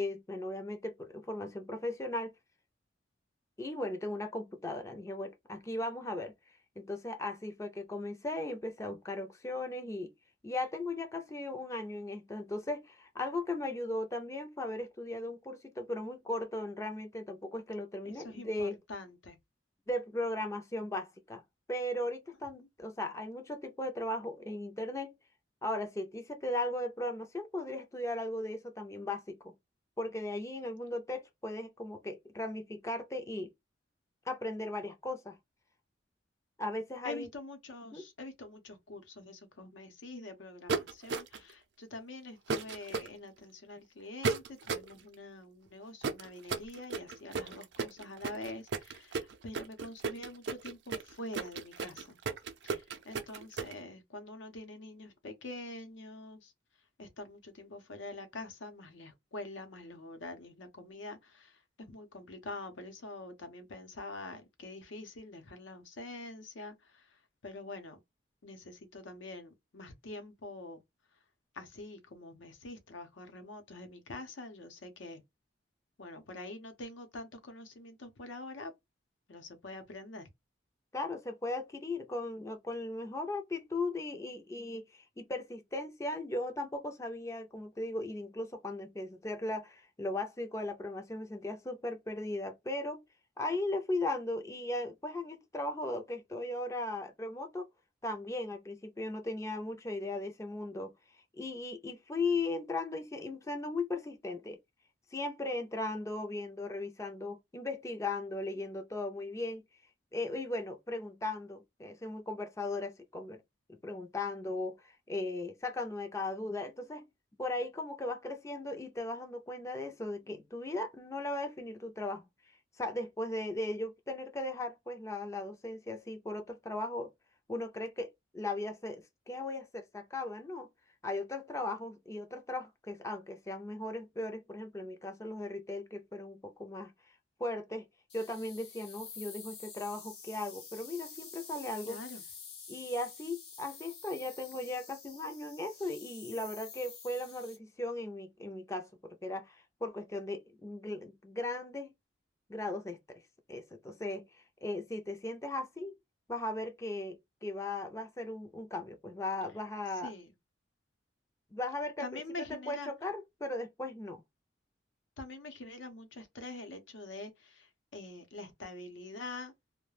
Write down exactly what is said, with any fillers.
bueno, obviamente por formación profesional. Y bueno, tengo una computadora. Dije, bueno, aquí vamos a ver. Entonces así fue que comencé y empecé a buscar opciones y, y ya tengo ya casi un año en esto. Entonces, algo que me ayudó también fue haber estudiado un cursito, pero muy corto, realmente tampoco es que lo terminé, Eso es de, importante. de programación básica. Pero ahorita están, o sea, hay muchos tipos de trabajo en internet. Ahora, si a ti se te da algo de programación, podrías estudiar algo de eso también básico, porque de allí en el mundo tech puedes como que ramificarte y aprender varias cosas. A veces He hay... visto Ujú. muchos, he visto muchos cursos de esos que vos me decís, de programación. Yo también estuve en atención al cliente, tuvimos una, un negocio, una vinería y hacía las dos cosas a la vez, pero me consumía mucho tiempo fuera de mi casa. Entonces, cuando uno tiene niños pequeños, estar mucho tiempo fuera de la casa, más la escuela, más los horarios, la comida, es muy complicado. Por eso también pensaba que difícil dejar la docencia, pero bueno, necesito también más tiempo, así como me decís, trabajo de remoto desde mi casa. Yo sé que, bueno, por ahí no tengo tantos conocimientos por ahora, pero se puede aprender. Claro, se puede adquirir con, con mejor actitud y, y, y, y persistencia. Yo tampoco sabía, como te digo, y incluso cuando empecé a hacer la, lo básico de la programación me sentía súper perdida, pero ahí le fui dando y eh, pues en este trabajo que estoy ahora remoto, también al principio yo no tenía mucha idea de ese mundo y, y, y fui entrando y, si- y siendo muy persistente, siempre entrando, viendo, revisando, investigando, leyendo todo muy bien. Eh, y bueno, preguntando, eh, soy muy conversadora, así, conver- preguntando, eh, sacando de cada duda. Entonces, por ahí como que vas creciendo y te vas dando cuenta de eso, de que tu vida no la va a definir tu trabajo. O sea, después de, de yo tener que dejar pues la, la docencia así por otros trabajos, uno cree que la vida se, ¿qué voy a hacer? Se acaba, ¿no? Hay otros trabajos y otros trabajos que aunque sean mejores, peores, por ejemplo, en mi caso los de retail que fueron un poco más fuertes, yo también decía, no, si yo dejo este trabajo, ¿qué hago? Pero mira, siempre sale algo. Claro. Y así, así estoy, ya tengo ya casi un año en eso y, y la verdad que fue la mejor decisión en mi, en mi caso, porque era por cuestión de gr- grandes grados de estrés. Eso. Entonces, eh, si te sientes así, vas a ver que, que va, va a ser un, un cambio, pues va, vas a, Sí. vas a ver que al También me principio te puede genera, chocar, pero después no. también me genera mucho estrés el hecho de eh, la estabilidad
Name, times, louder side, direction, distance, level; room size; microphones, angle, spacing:
voice 1, 0.0-2.3 3.6-6.3 6.8-10.1 10.4-18.8 19.9-21.4 21.7-25.1 25.6-29.5 30.0-33.5 34.3-35.4 36.6-37.3 37.9-38.0 80.9-93.0 93.4-97.7 98.0-100.9 101.4-104.6 105.1-109.6 110.1-113.4 113.7-117.0 117.4-122.2 122.8-127.1 127.5-130.7 131.0-137.8 138.1-142.0 142.7-151.9 152.5-153.2 153.5-155.9 156.3-160.1 161.5-164.2, left 2 dB, 15° left, 0.4 m, -37 dB
voice 2, 18.2-19.4 22.6-22.7 37.0-52.2 52.6-56.5 57.0-67.1 67.4-68.0 68.4-70.8 71.5-75.2 76.0-78.7 79.3-80.3 141.8-142.2 160.0-160.3 162.0-162.9 165.2-169.5, left 2 dB, 85° left, 0.7 m, -45 dB
sound 1, 40.7-41.5 42.5-43.1 44.2-44.9 46.0-53.7, right 4 dB, 65° right, 0.5 m, -34 dB
sound 2, 138.1-147.6, left 6 dB, 55° left, 0.9 m, -49 dB
2.3 x 2.1 x 3.1 m
head